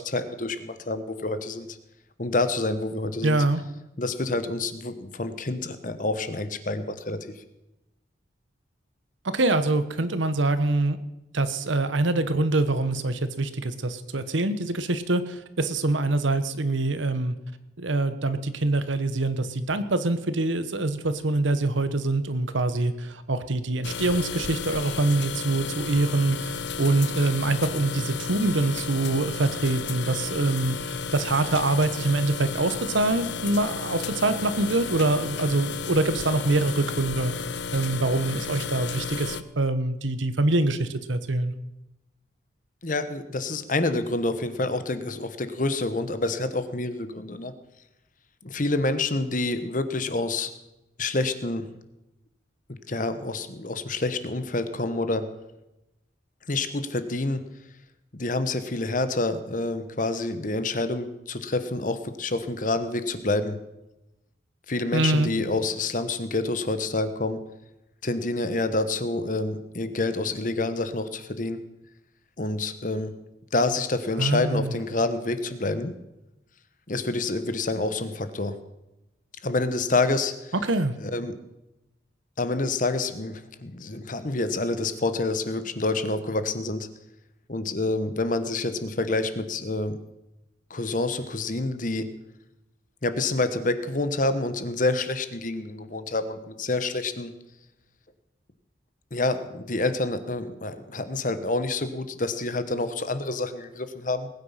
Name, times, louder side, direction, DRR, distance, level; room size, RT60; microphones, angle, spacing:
voice 1, 0.0-1.8 2.2-3.4 4.0-7.2 42.8-47.5 48.4-50.5 51.0-51.7 52.9-55.3 56.5-57.4 58.1-63.6 64.7-67.4 68.0-71.6 72.4-73.1 73.5-75.9 76.9-78.6 79.4-80.5 81.0-81.3 82.4-86.9 87.5-90.0 90.7-92.1 93.0-97.3 99.1-104.3, left 2 dB, 45° left, 11 dB, 1.1 m, -27 dB
voice 2, 3.2-3.6 9.2-11.0 11.3-17.3 17.8-37.3 37.7-41.5 64.9-65.3 74.2-74.7 80.7-80.9, right 2 dB, 85° right, 12 dB, 1.1 m, -25 dB
sound 1, 23.8-39.4, left 6 dB, 70° left, 0.8 m, -33 dB
20.0 x 9.4 x 5.7 m, 0.94 s
head